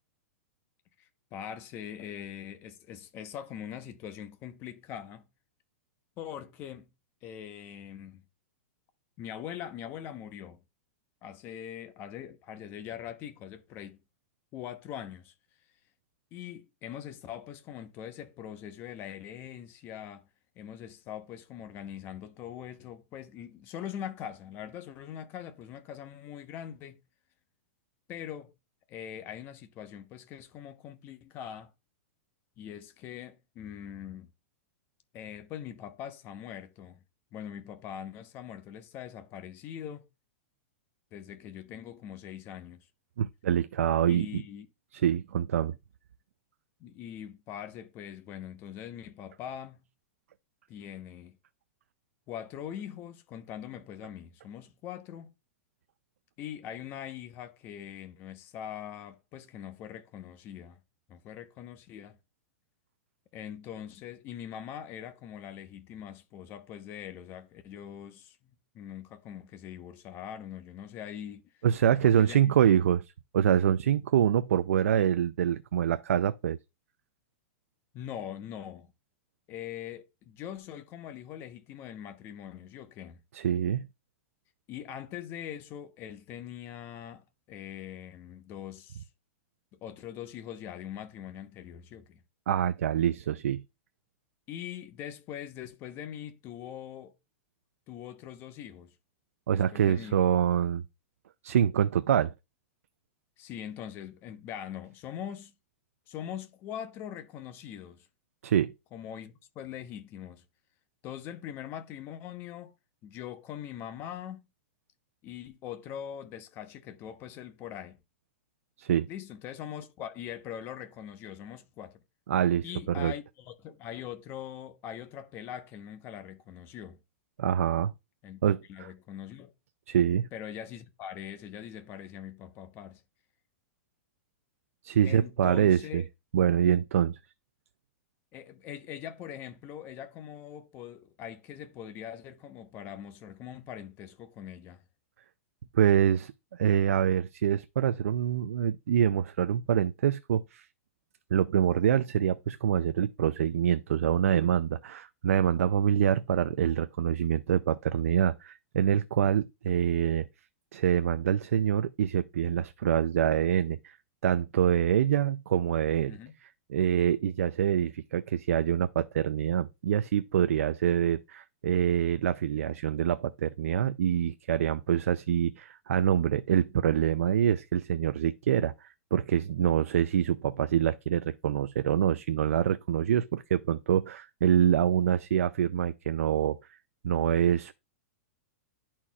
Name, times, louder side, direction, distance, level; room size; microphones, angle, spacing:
voice 1, 1.0-5.3 6.2-6.9 7.2-8.2 9.2-10.6 11.2-14.0 14.5-15.3 16.3-20.3 20.6-27.0 28.1-28.5 28.9-31.7 32.6-34.3 35.1-37.0 37.3-40.1 41.1-42.9 44.0-44.7 46.8-49.8 50.7-51.3 52.3-55.3 56.4-60.8 61.1-62.2 63.3-71.4 71.9-72.5 77.9-78.9 79.5-83.2 84.7-89.1 89.8-92.2 94.5-97.1 97.9-98.9 99.5-100.2 103.4-105.5 106.1-108.1 108.9-110.4 111.0-112.7 113.0-114.5 115.2-118.0 119.1-122.0 122.6-127.0 128.2-128.4 128.7-129.5 130.3-133.0 135.0-136.0 138.3-144.8 166.1-166.3, left 10 dB, 30° left, 0.9 m, -42 dB
voice 2, 43.2-44.4 44.9-45.7 71.6-76.6 83.3-83.8 92.5-93.6 99.5-100.8 101.4-102.3 108.4-108.7 118.8-119.1 122.3-123.1 127.4-127.9 128.4-128.9 129.9-130.3 134.8-136.0 136.3-137.2 145.7-150.7 151.3-160.3 160.7-164.0 164.2-166.2 166.7-186.6 187.0-187.7, right 9 dB, 90° right, 0.4 m, -25 dB
11.0 x 4.3 x 2.3 m
hypercardioid pair, 150°, 7 cm